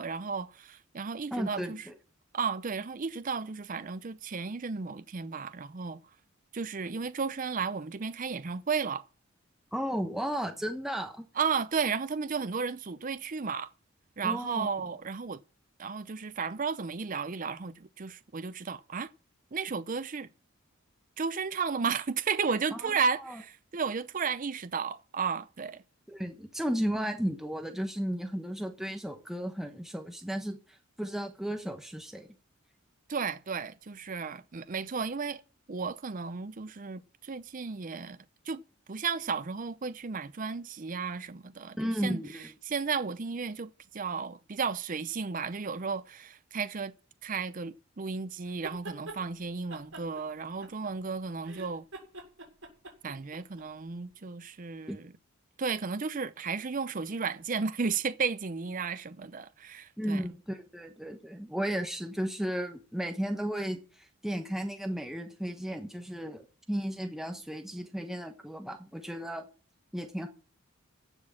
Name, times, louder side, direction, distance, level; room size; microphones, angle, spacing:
voice 1, 0.0-1.9 2.3-6.0 6.5-9.0 11.4-13.7 14.2-15.4 15.8-19.1 19.5-20.3 21.2-25.8 33.1-35.4 35.7-38.2 38.5-38.6 38.9-42.2 42.7-46.9 47.2-51.8 53.0-55.1 55.6-60.2, right 5 dB, 40° right, 0.5 m, -33 dB
voice 2, 1.3-1.9 9.7-11.3 14.2-14.7 22.7-22.8 23.3-23.4 26.1-32.3 41.8-42.5 54.9-55.0 60.0-69.4 69.9-70.3, equal, ahead, 1.2 m, -34 dB
sound 1, 48.5-49.2 49.7-51.1 51.4-53.6, right 2 dB, 70° right, 5.5 m, -44 dB
16.0 x 6.3 x 7.5 m
head